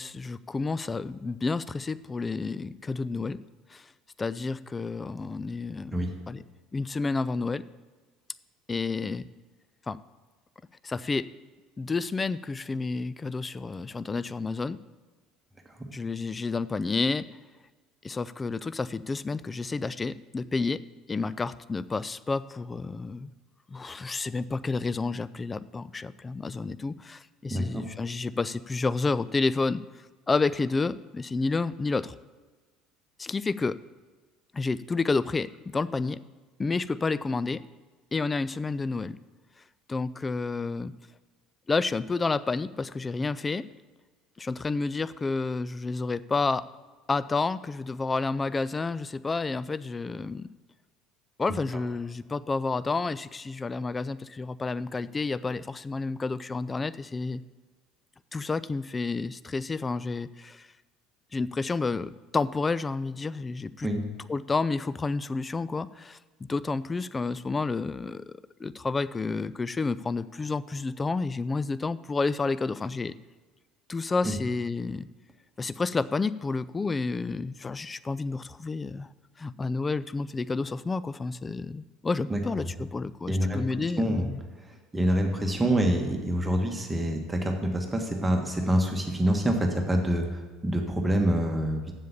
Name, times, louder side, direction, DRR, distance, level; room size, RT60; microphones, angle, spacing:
voice 1, 0.0-3.4 3.7-3.9 4.2-6.4 6.7-7.6 8.7-9.3 9.9-10.0 10.8-11.3 11.8-14.8 15.9-17.3 18.0-20.8 21.1-23.3 23.7-29.8 30.3-32.1 33.2-33.8 34.5-36.2 36.6-37.6 38.1-39.2 39.9-40.9 41.7-43.7 44.4-46.7 47.1-50.5 51.4-57.4 58.3-60.7 61.3-63.9 64.3-68.3 68.6-73.1 73.9-75.1 75.6-79.1 79.4-84.4, left 3 dB, 25° left, 16 dB, 0.4 m, -30 dB
voice 2, 27.5-27.9 63.8-64.0 74.2-74.3 82.3-82.7 83.3-83.6 84.0-84.3 84.6-91.9, equal, 15° right, 3 dB, 1.4 m, -26 dB
7.5 x 7.1 x 6.8 m, 1.3 s
hypercardioid pair, 65°, 0 cm